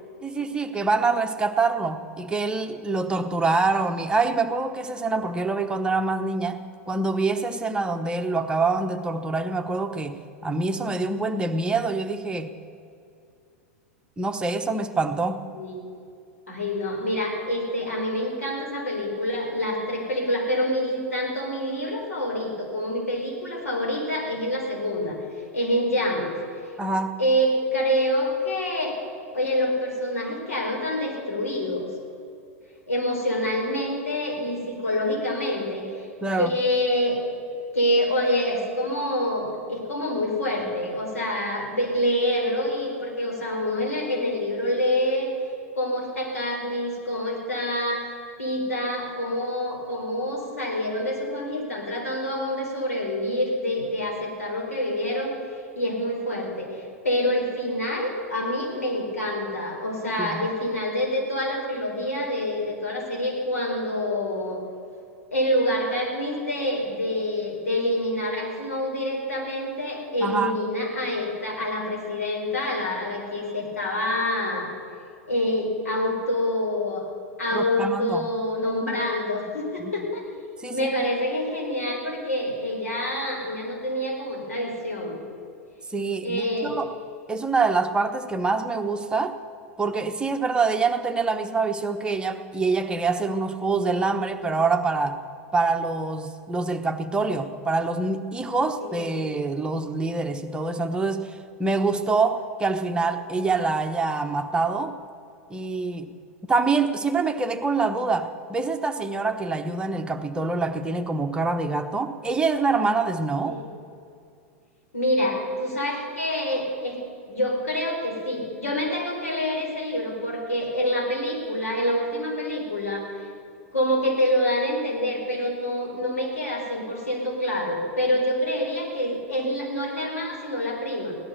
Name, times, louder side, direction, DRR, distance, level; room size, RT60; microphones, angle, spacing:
voice 1, 0.2-10.2 10.4-12.5 14.2-15.4 26.8-27.2 36.2-36.5 60.2-60.5 70.2-70.6 77.5-78.3 79.8-79.9 80.6-80.9 85.9-86.9 87.3-89.4 89.8-95.2 95.5-105.0 105.5-106.1 106.5-113.6, right 3 dB, 10° right, 6 dB, 1.0 m, -25 dB
voice 2, 16.5-25.2 25.5-26.3 27.2-29.0 29.3-31.8 32.9-36.1 36.4-37.2 37.7-45.3 45.8-48.0 48.4-55.4 55.7-64.6 65.3-74.7 75.3-77.0 77.4-80.2 80.7-85.2 86.2-86.8 98.8-99.2 113.5-113.7 114.9-117.0 117.3-123.1 123.7-131.2, left 1 dB, 75° left, -1 dB, 4.4 m, -26 dB
17.0 x 11.5 x 6.8 m, 2.4 s
figure-of-eight pair, 90°, 8 cm